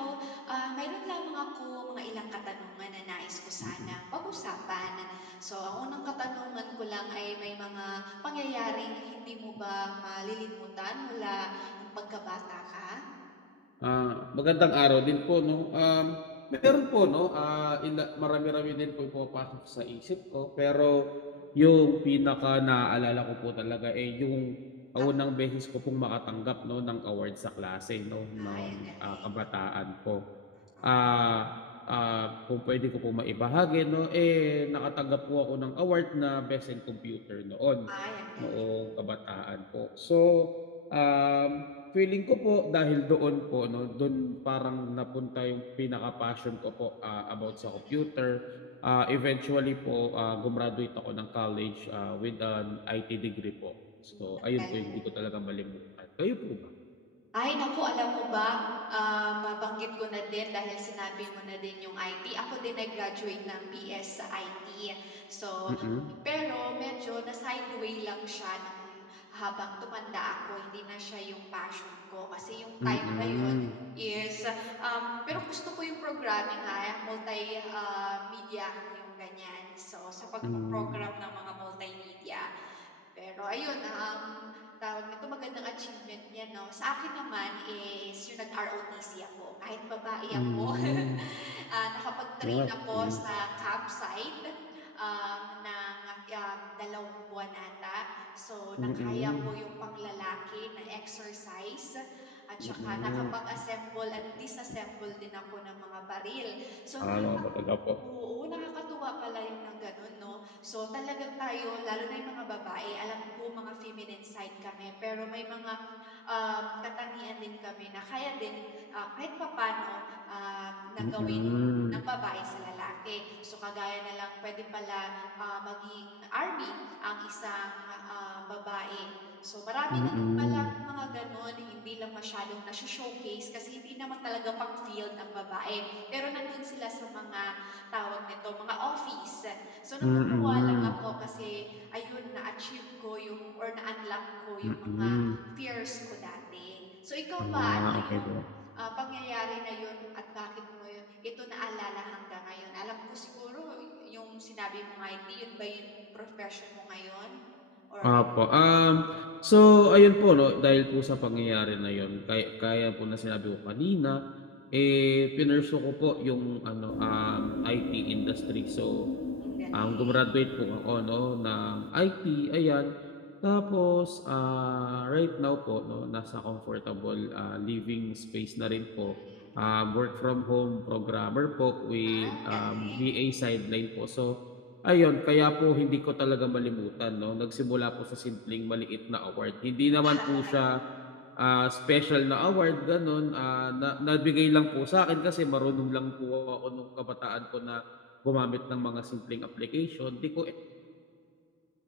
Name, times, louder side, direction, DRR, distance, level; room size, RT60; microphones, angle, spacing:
voice 1, 0.0-13.0 21.4-21.6 25.0-25.1 28.3-29.3 30.8-30.9 37.9-38.6 47.4-48.1 54.1-55.0 57.3-58.6 58.9-65.8 66.2-73.5 73.9-80.4 80.7-107.3 108.0-121.4 122.1-126.7 127.0-129.1 129.4-130.1 130.4-135.8 136.1-145.2 145.6-148.3 148.8-150.1 150.3-157.4 157.9-158.2 169.3-170.2 179.0-179.5 182.1-183.0 190.0-190.5, left 1 dB, 5° right, -4 dB, 4.0 m, -39 dB
voice 2, 3.6-4.0 13.8-16.2 16.5-21.1 21.5-24.6 24.9-30.2 30.8-31.5 31.9-37.9 38.4-40.5 40.9-41.7 41.9-48.4 48.8-53.7 54.0-56.6 65.7-66.1 72.8-73.7 80.4-80.9 90.3-91.2 92.4-93.2 98.8-99.5 102.6-103.3 107.0-108.0 121.0-122.0 129.9-130.7 140.0-140.9 144.6-145.4 147.4-148.4 158.0-164.3 164.7-169.1 169.7-172.9 173.4-179.2 179.6-184.4 184.8-190.8 191.4-197.8 198.2-200.5, left 4 dB, 50° left, 8 dB, 0.5 m, -28 dB
sound 1, 166.9-171.9, left 2 dB, 80° left, 1.2 m, -36 dB
20.5 x 17.0 x 9.9 m, 2.4 s
head